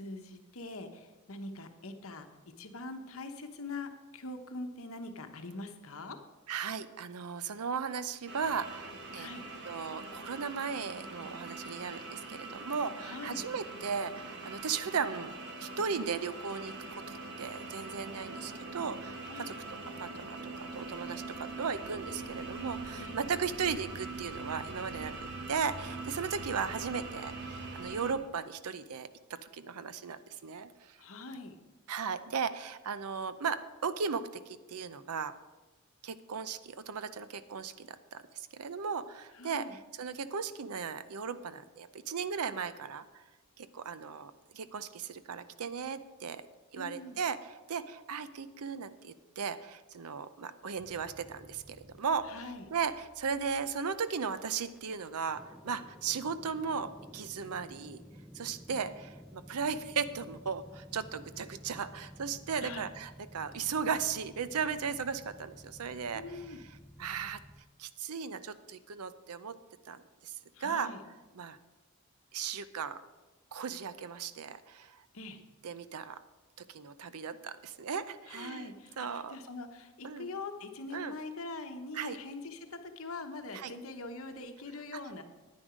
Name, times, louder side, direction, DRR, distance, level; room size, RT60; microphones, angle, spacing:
voice 1, 0.0-2.3 2.6-6.2 9.1-9.5 13.0-13.4 19.3-19.5 22.9-23.2 31.0-31.6 39.3-39.7 46.8-47.2 52.3-52.7 58.7-58.8 62.6-62.9 66.1-66.6 70.5-71.0 75.1-75.4 78.3-85.2, left 3 dB, 65° left, 6 dB, 1.1 m, -43 dB
voice 2, 6.5-9.3 9.7-15.3 15.6-19.5 20.0-30.7 31.9-35.4 36.0-43.0 43.6-46.4 46.7-58.0 58.3-67.4 67.8-69.6 69.9-70.3 70.6-70.9 71.3-71.6 72.3-73.0 73.5-75.0 75.6-76.2 76.6-79.4 80.0-80.3 80.9-81.1 81.9-82.2 83.5-83.7 84.9-85.0, right 6 dB, 80° right, 14 dB, 0.6 m, -36 dB
sound 1, 8.3-28.1, right 3 dB, 50° right, 1.6 m, -43 dB
sound 2, 50.8-67.6, equal, ahead, 0.5 m, -54 dB
9.8 x 9.7 x 5.1 m, 1.2 s
head